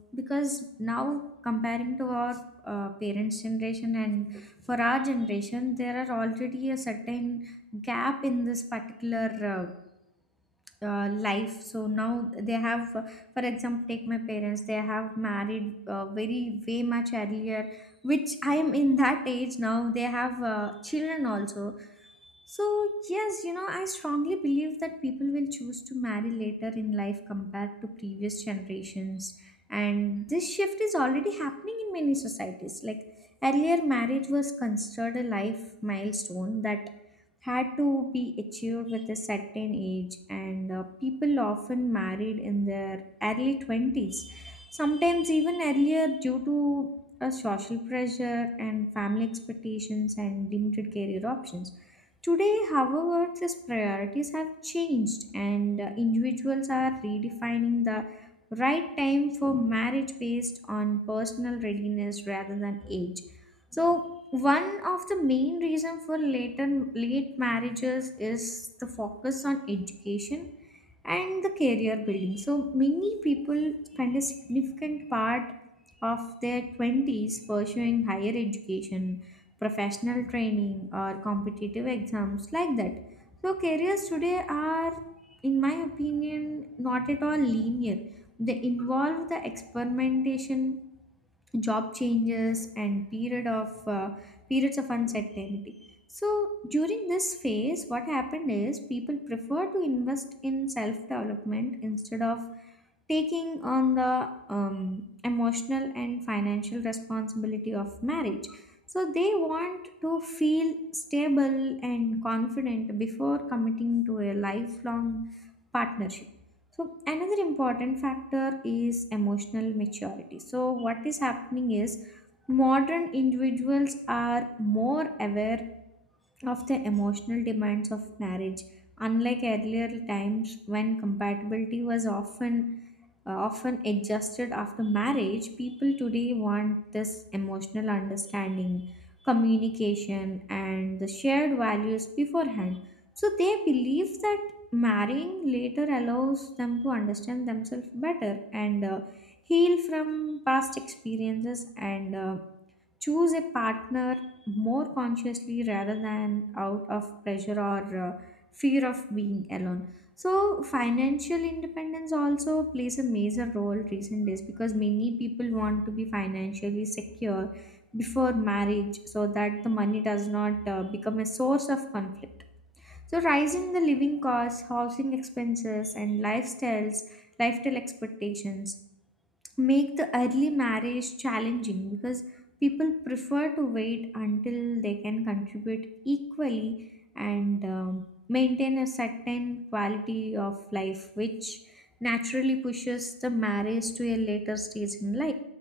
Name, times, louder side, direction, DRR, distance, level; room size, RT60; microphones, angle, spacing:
voice 1, 0.1-7.4 7.7-9.7 10.8-21.7 22.0-29.3 29.7-33.0 33.4-36.8 37.4-46.9 47.2-51.7 52.2-58.1 58.5-63.1 63.7-64.0 64.3-70.5 71.0-75.4 76.0-79.2 79.6-82.9 83.4-85.0 85.4-88.0 88.4-90.8 91.5-94.1 94.5-95.7 96.2-102.4 103.1-108.6 108.9-115.2 115.7-116.3 116.8-122.0 122.5-125.7 126.4-128.6 129.0-132.7 133.3-138.8 139.2-142.8 143.2-144.4 144.7-149.0 149.5-152.4 153.0-158.2 158.6-159.9 160.2-166.9 167.2-167.6 167.9-172.1 172.9-177.0 177.4-178.7 179.6-182.2 182.6-185.8 186.1-186.8 187.2-188.0 188.3-191.6 192.0-195.3, equal, ahead, 6 dB, 0.5 m, -29 dB
6.6 x 3.1 x 5.6 m, 0.85 s
hypercardioid pair, 115°, 6 cm